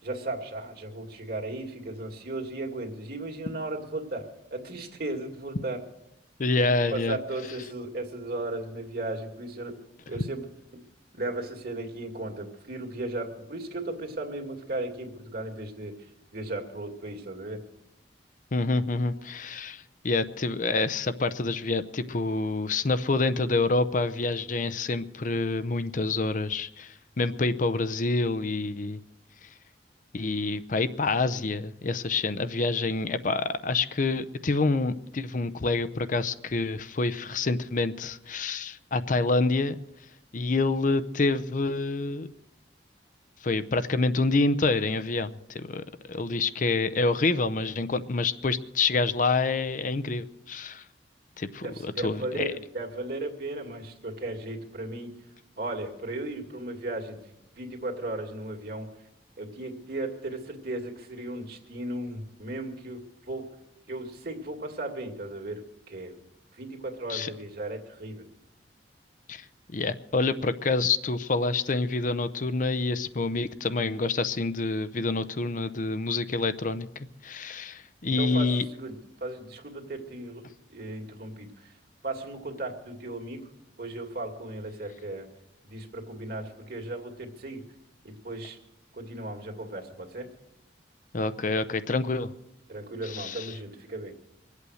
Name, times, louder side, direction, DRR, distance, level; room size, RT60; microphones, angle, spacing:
voice 1, 0.0-4.2 4.5-5.8 6.9-9.7 10.1-10.4 10.7-10.8 11.1-15.9 16.3-17.6 51.6-55.1 55.6-58.9 59.4-63.0 63.3-63.4 63.9-65.6 65.9-66.1 66.5-68.3 78.0-79.0 79.2-80.4 80.7-81.7 82.0-83.4 83.8-85.3 85.6-87.6 88.0-88.6 88.9-90.3 92.7-94.1, right 2 dB, 60° right, 2 dB, 2.4 m, -36 dB
voice 2, 6.4-7.2 18.5-29.0 29.4-29.5 30.1-39.7 40.3-42.3 43.4-50.8 51.4-52.5 67.1-67.3 69.3-76.9 77.2-78.6 91.1-92.3 93.0-93.5, left 3 dB, 50° left, 13 dB, 0.6 m, -27 dB
23.5 x 8.4 x 6.4 m, 0.88 s
head